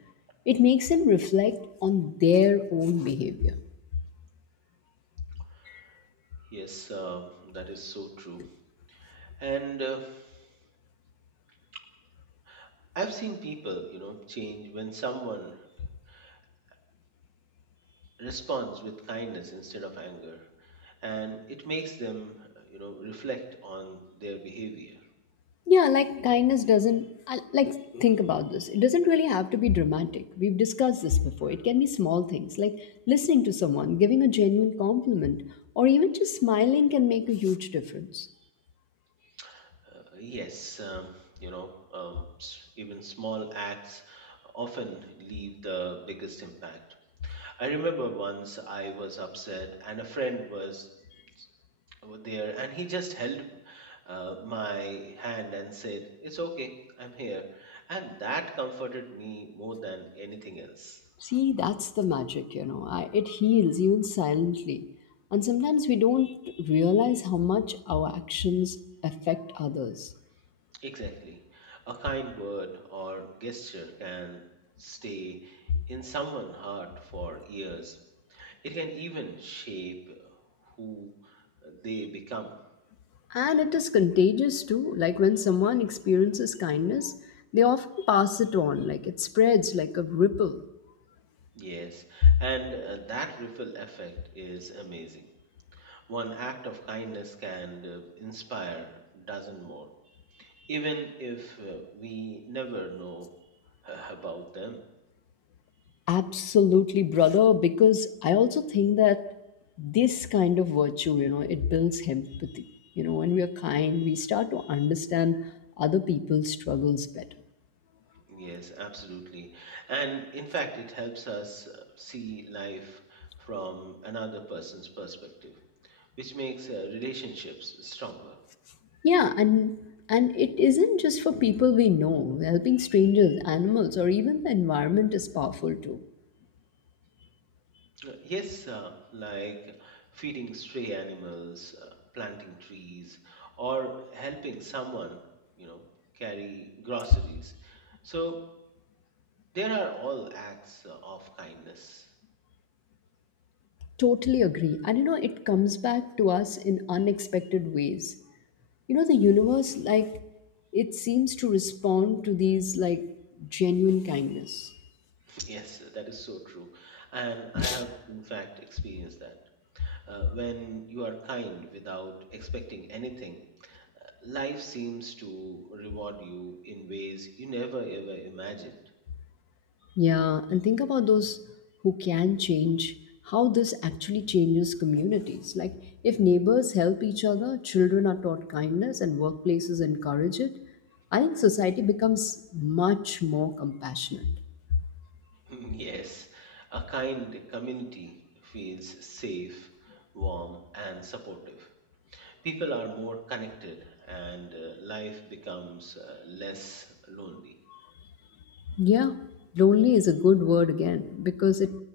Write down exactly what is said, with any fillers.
It makes them reflect on their own behavior. Yes, uh, that is so true. And uh, I've seen people, you know, change when someone responds with kindness instead of anger, and it makes them, uh, you know, reflect on their behavior. Yeah, like kindness doesn't, I- like, think about this. It doesn't really have to be dramatic. We've discussed this before. It can be small things like listening to someone, giving a genuine compliment, or even just smiling can make a huge difference. Uh, yes, um, you know, um, s- even small acts often leave the biggest impact. I remember once I was upset and a friend was over there and he just held uh, my hand and said, "It's okay, I'm here." And that comforted me more than anything else. See, that's the magic, you know. I, it heals even silently. And sometimes we don't realize how much our actions affect others. Exactly. A kind word or gesture can stay in someone's heart for years. It can even shape who they become. And it is contagious too. Like when someone experiences kindness, they often pass it on, like it spreads like a ripple. Yes, and uh, that ripple effect is amazing. One act of kindness can uh, inspire dozen more, even if uh, we never know uh, about them. Absolutely, brother, because I also think that this kind of virtue, you know, it builds empathy. You know, when we are kind, we start to understand other people's struggles better. Yes, absolutely. And in fact, it helps us uh, see life from another person's perspective, which makes uh, relationships stronger. Yeah, and and it isn't just for people we know. Helping strangers, animals, or even the environment is powerful too. Uh, Yes, uh, like feeding stray animals, uh, planting trees, or helping someone, you know, carry groceries. So there are all acts uh, of kindness. Totally agree. And you know, it comes back to us in unexpected ways. You know, the universe, like, it seems to respond to these, like, genuine kindness. Yes, that is so true. And I have, in fact, experienced that. Uh, when you are kind without expecting anything, life seems to reward you in ways you never ever imagined. Yeah, and think about those who can change, how this actually changes communities. Like, if neighbors help each other, children are taught kindness, and workplaces encourage it, I think society becomes much more compassionate. Yes, a kind community feels safe, warm, and supportive. People are more connected, and uh, life becomes uh, less lonely. Yeah, lonely is a good word again because it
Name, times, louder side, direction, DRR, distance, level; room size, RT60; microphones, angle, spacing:
voice 1, 0.5-3.5 5.7-5.8 25.7-32.8 33.1-35.4 35.8-38.3 61.2-64.8 65.3-68.8 69.0-70.1 83.3-87.1 87.5-90.6 106.1-109.2 109.8-112.6 113.0-115.4 115.8-117.2 129.0-129.8 130.1-136.0 154.0-158.1 158.9-160.1 160.7-163.0 163.4-164.7 167.6-167.8 180.0-181.4 181.8-182.9 183.3-185.8 186.0-190.5 191.1-194.3 208.8-209.2 209.5-211.8, left 8 dB, 85° left, 11 dB, 1.8 m, -24 dB
voice 2, 5.5-6.0 6.4-8.5 8.9-10.5 11.7-11.8 12.5-12.7 13.0-15.7 16.1-16.4 18.2-25.1 39.3-46.8 47.2-50.9 51.4-51.5 52.0-56.7 57.0-61.0 70.8-74.4 74.8-78.0 78.3-82.5 91.5-95.3 95.7-103.3 103.8-104.8 118.3-128.4 138.0-145.2 145.6-145.8 146.1-148.4 149.5-152.1 165.3-169.3 169.8-173.9 174.2-178.8 195.5-198.2 198.4-201.7 202.1-207.5, right 3 dB, 80° right, 3 dB, 3.6 m, -37 dB
29.5 x 11.0 x 9.4 m, 1.0 s
omnidirectional pair, 1.9 m